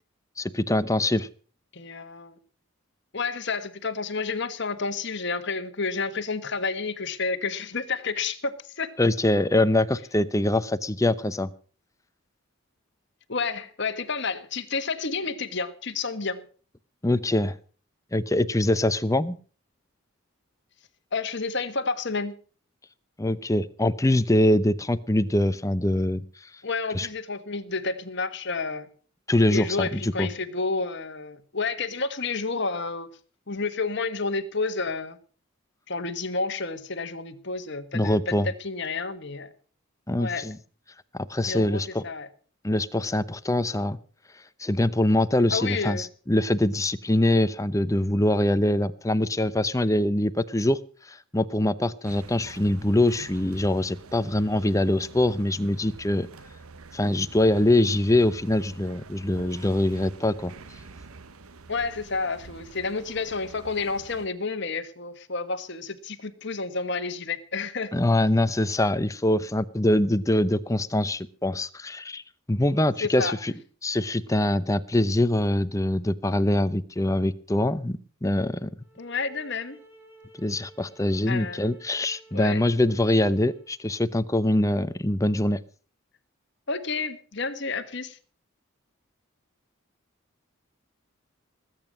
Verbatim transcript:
C'est plutôt intensif. Et euh, ouais, c'est ça, c'est plutôt intensif. Moi, j'ai besoin que ce soit intensif. J'ai l'impression que j'ai l'impression de travailler et que je fais que je veux faire quelque chose. Ok, et on est d'accord que t'as été grave fatigué après ça. Ouais, ouais, t'es pas mal. Tu t'es fatigué, mais t'es bien. Tu te sens bien. Ok, ok. Et tu faisais ça souvent? Euh, je faisais ça une fois par semaine. Ok. En plus des, des trente minutes de, enfin de, Ouais, en de plus des trente minutes de tapis de marche euh, tous tous les les jours, jours. ça, Et puis du quand il coup. fait beau, euh, ouais, quasiment tous les jours euh, où je me fais au moins une journée de pause. euh, genre le dimanche, euh, c'est la journée de pause. euh, pas Le de, pas de repos. tapis ni rien, mais euh, Ok. ouais. Après, Mais en c'est le gros, c'est ça, sport. ouais. Le sport, c'est important, ça. C'est bien pour le mental Ah aussi. oui, Enfin, euh, c- le fait d'être discipliné, enfin, de, de vouloir y aller. La, enfin, la motivation, elle est, elle y est pas toujours. Moi, pour ma part, de temps en temps, je finis le boulot, je suis, genre, j'ai pas vraiment envie d'aller au sport, mais je me dis que, enfin, je dois y aller, j'y vais. Au final, je le, je le, je le regrette pas, quoi. ouais, c'est ça. faut- C'est la motivation. Une fois qu'on est lancé, on est bon, mais il faut, faut avoir ce, ce petit coup de pouce en disant, bon, allez, j'y vais. Ouais, non, c'est ça. Il faut faire un peu de, de, de, de constance, je pense. Bon, ben, en tout C'est cas, ce ça. fut, ce fut un, un plaisir euh, de, de parler avec, euh, avec toi. Euh, Ouais, de même. Plaisir partagé, Euh, nickel. Ben, moi, ouais. je vais devoir y aller. Je te souhaite encore une, euh, une bonne journée. Ok, bien sûr, à plus.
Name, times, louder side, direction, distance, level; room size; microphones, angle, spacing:
voice 1, 0.4-1.3 9.0-11.5 17.0-17.6 18.1-19.4 23.2-26.2 26.9-27.1 29.3-30.3 37.9-38.5 40.1-40.6 41.1-42.0 42.6-44.0 44.6-50.8 51.0-56.3 56.9-60.5 67.9-72.2 72.5-73.5 73.8-78.7 80.4-85.6, left 1 dB, 15° left, 0.7 m, -23 dB
voice 2, 1.7-2.4 3.1-8.9 13.3-16.4 21.1-22.4 26.6-28.9 29.5-33.1 33.5-35.2 35.9-39.5 40.2-40.5 41.5-42.3 45.5-46.1 61.7-67.9 73.0-73.3 79.0-79.8 81.3-81.6 82.3-82.6 86.7-88.2, left 4 dB, 55° left, 1.5 m, -30 dB
sound 1, 52.0-64.3, right 4 dB, 80° right, 1.1 m, -47 dB
sound 2, 78.8-83.8, right 1 dB, 10° right, 4.0 m, -54 dB
19.5 x 9.1 x 6.3 m
head